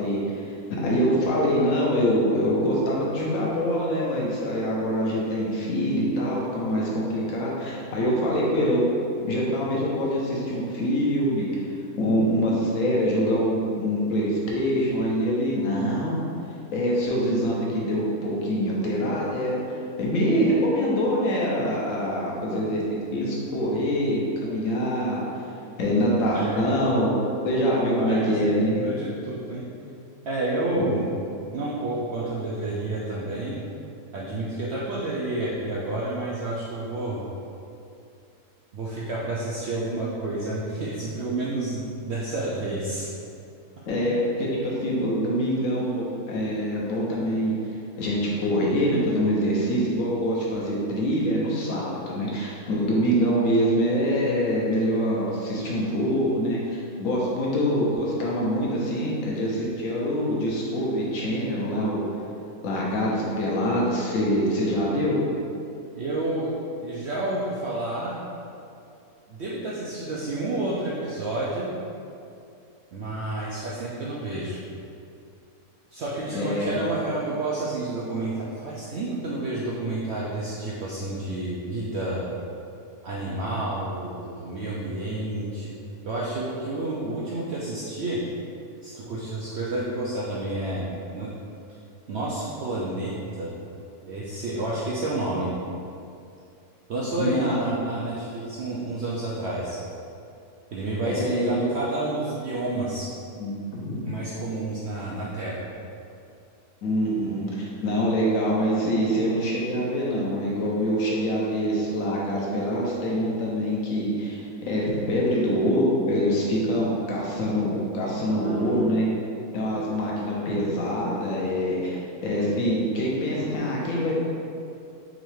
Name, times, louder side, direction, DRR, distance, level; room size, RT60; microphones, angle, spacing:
voice 1, 0.0-8.9 9.2-16.2 16.7-25.4 25.8-28.8 30.8-30.9 43.9-47.5 48.0-62.0 62.6-65.2 76.3-76.8 97.2-97.7 101.0-101.7 103.4-104.0 106.8-119.1 119.5-124.2, equal, 65° left, -4 dB, 1.1 m, -25 dB
voice 2, 26.3-26.8 28.0-28.3 28.6-29.7 30.3-31.1 31.5-33.6 34.1-37.2 38.7-43.1 65.9-66.5 66.8-68.2 69.3-71.7 72.9-74.6 75.9-82.2 83.0-85.7 86.0-88.2 88.8-91.3 92.1-93.1 93.4-93.5 94.0-95.5 96.9-99.8 100.7-103.1 104.1-105.7 118.4-118.7, right 2 dB, 70° right, -6 dB, 0.6 m, -30 dB
3.8 x 3.1 x 3.1 m, 2.6 s
omnidirectional pair, 1.6 m